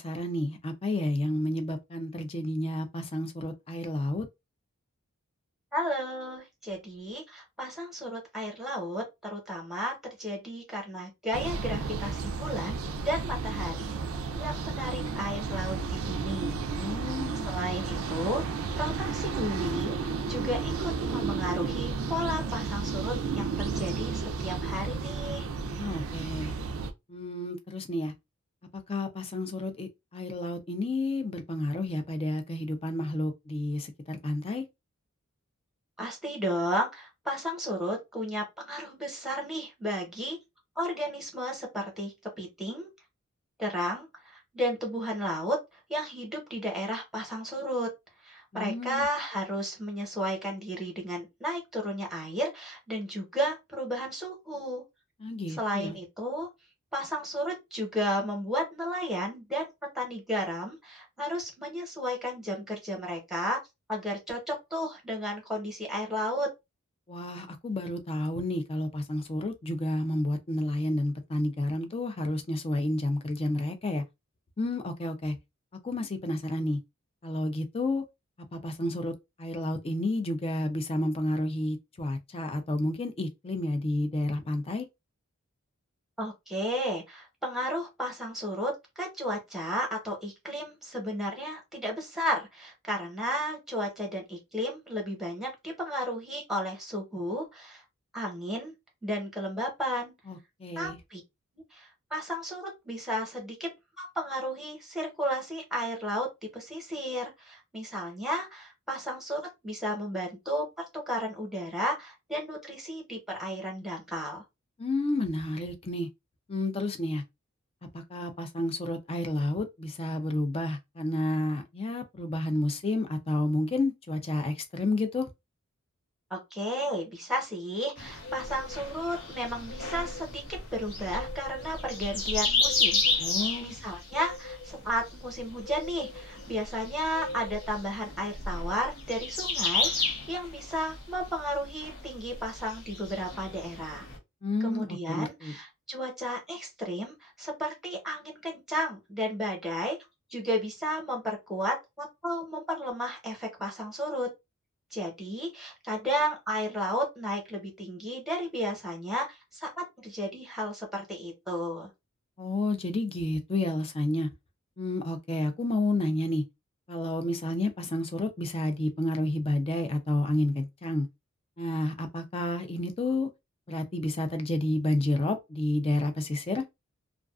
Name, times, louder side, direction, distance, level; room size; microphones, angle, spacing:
voice 1, 0.0-4.3 16.7-17.5 25.8-26.5 27.1-28.1 28.7-34.6 48.5-49.1 55.2-56.0 67.1-74.0 74.6-75.4 75.8-76.8 77.2-78.0 78.5-84.9 100.3-101.0 114.8-116.1 116.5-117.2 117.9-125.3 133.2-133.7 144.4-145.5 162.4-164.3 164.8-166.4 166.9-171.1 171.6-173.3 173.7-176.6, left 1 dB, 25° left, 0.4 m, -30 dB
voice 2, 5.7-14.0 14.3-16.6 17.5-18.4 18.7-25.5 36.0-40.4 40.8-42.9 43.6-45.6 45.9-47.9 48.2-54.8 55.5-56.5 56.9-59.7 59.9-63.6 63.9-66.5 86.2-97.8 98.1-98.7 99.0-100.1 100.8-101.2 101.7-103.7 104.0-114.4 126.3-133.2 133.6-144.1 144.6-150.0 150.3-154.3 154.9-161.9, equal, ahead, 1.0 m, -33 dB
sound 1, 11.3-26.9, right 4 dB, 65° right, 0.3 m, -32 dB
sound 2, 128.0-144.2, left 3 dB, 90° left, 1.0 m, -32 dB
2.4 x 2.3 x 2.3 m
head